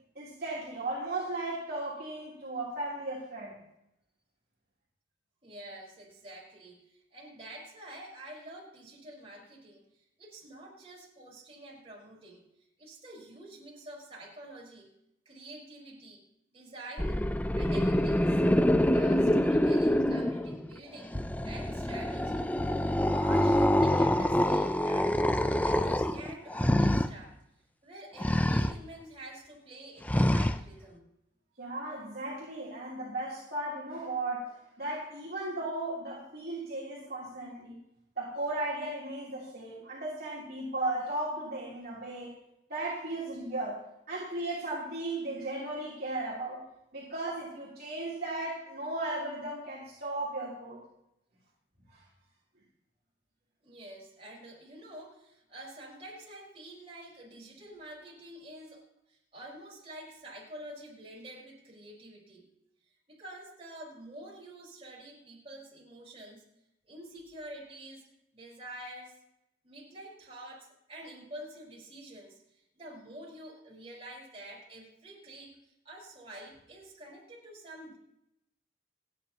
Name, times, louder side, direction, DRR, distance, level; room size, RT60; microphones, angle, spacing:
voice 1, 0.1-3.5 31.6-37.8 38.2-42.4 42.7-43.8 44.1-46.6 46.9-50.8 51.9-52.0, right 2 dB, 50° right, -6 dB, 3.3 m, -36 dB
voice 2, 5.4-9.8 10.2-12.4 12.8-14.9 15.2-16.2 16.5-17.2 17.5-18.4 18.9-22.5 23.1-25.3 25.6-27.4 27.8-31.0 53.6-62.5 63.1-66.5 66.9-68.0 68.3-69.2 69.6-75.6 75.8-78.0, right 1 dB, 30° right, -3 dB, 4.9 m, -48 dB
many monsters, 17.0-20.7 21.0-27.1 28.2-28.7 30.1-30.6, left 1 dB, 10° left, 0.4 m, -26 dB
29.0 x 9.7 x 3.0 m, 0.82 s
head